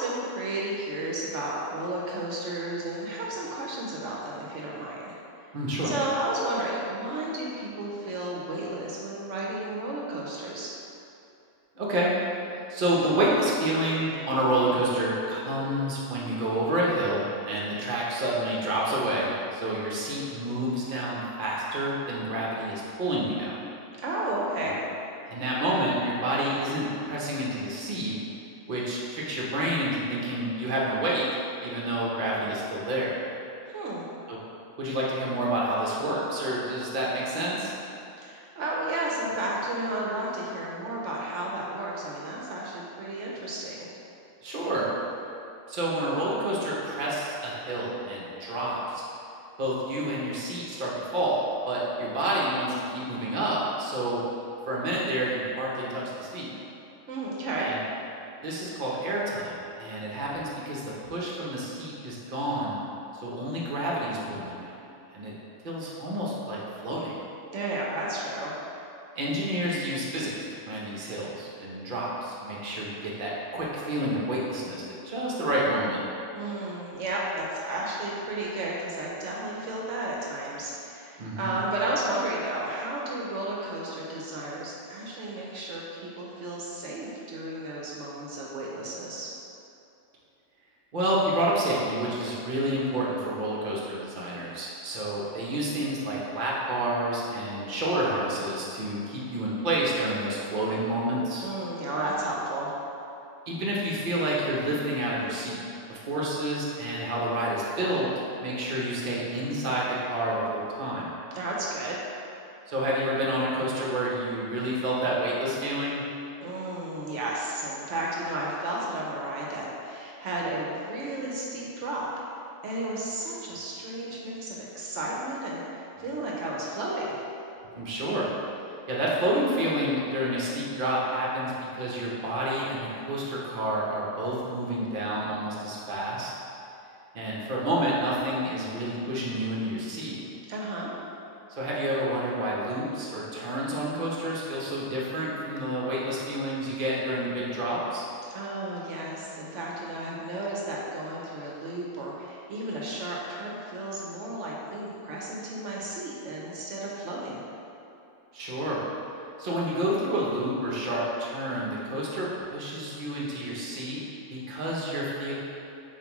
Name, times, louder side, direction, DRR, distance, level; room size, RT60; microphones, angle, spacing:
voice 1, 0.0-5.2 5.9-10.7 24.0-24.8 33.7-34.1 38.2-43.9 57.1-57.7 67.5-68.6 76.3-89.3 101.4-102.7 111.3-112.0 116.4-122.1 122.6-127.3 140.5-140.9 148.3-157.4, right 1 dB, 75° right, -3 dB, 0.9 m, -33 dB
voice 2, 5.5-5.9 11.8-12.1 12.7-23.6 24.7-24.8 25.3-28.2 28.7-31.3 31.6-33.2 34.3-34.4 34.8-37.7 44.4-44.9 45.7-49.0 49.6-51.4 51.6-54.2 54.7-56.5 57.6-57.8 58.4-62.8 63.1-64.8 65.1-65.3 65.6-67.1 69.1-70.3 70.6-76.0 81.2-81.5 90.9-101.4 103.5-105.6 105.9-108.1 108.4-111.1 112.7-116.0 127.7-128.3 128.9-136.3 137.1-140.2 141.5-148.1 158.3-158.8 159.4-164.0 164.3-165.3, right 1 dB, 45° right, -5 dB, 0.8 m, -29 dB
6.9 x 2.5 x 3.0 m, 2.8 s
omnidirectional pair, 1.3 m